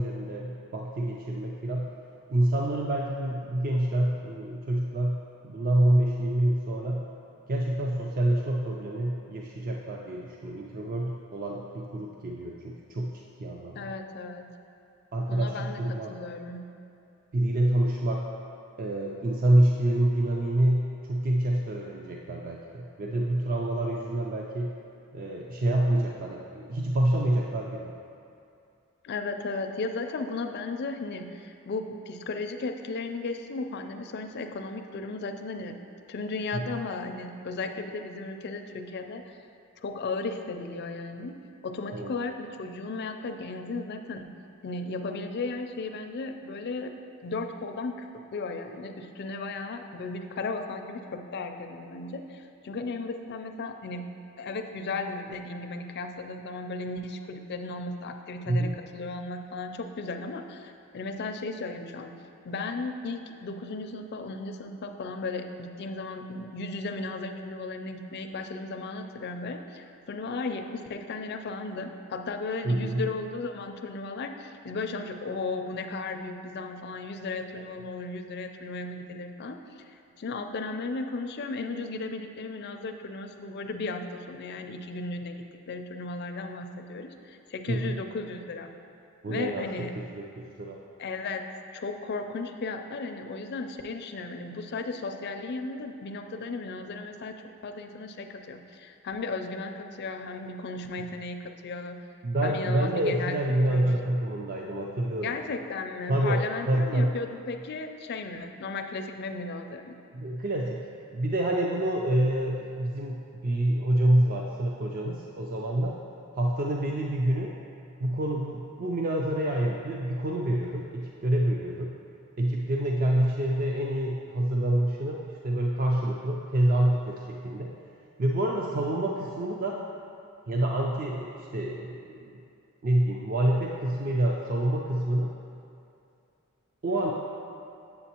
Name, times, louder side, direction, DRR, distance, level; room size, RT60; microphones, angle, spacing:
voice 1, 0.0-1.9 2.3-7.0 7.5-13.1 13.4-13.8 15.1-16.2 17.3-18.3 18.8-24.7 25.1-27.9 36.5-36.6 41.9-42.1 58.5-58.7 72.6-73.0 87.7-88.0 89.2-89.7 89.9-90.8 102.2-105.4 106.1-106.4 106.7-107.1 110.1-110.8 111.1-116.0 116.3-117.5 118.0-121.9 122.4-127.7 128.2-129.8 130.5-132.1 132.8-135.3 136.8-137.1, right 1 dB, 40° right, -1 dB, 0.4 m, -27 dB
voice 2, 13.7-14.5 15.3-16.7 29.0-35.8 36.1-39.4 39.8-44.3 44.6-46.9 47.2-48.1 48.3-54.1 54.4-62.1 62.4-88.7 89.3-89.9 91.0-102.0 102.4-103.4 103.7-103.9 105.2-110.0, left 3 dB, 50° left, 6 dB, 0.4 m, -35 dB
7.6 x 7.0 x 2.9 m, 2.5 s
head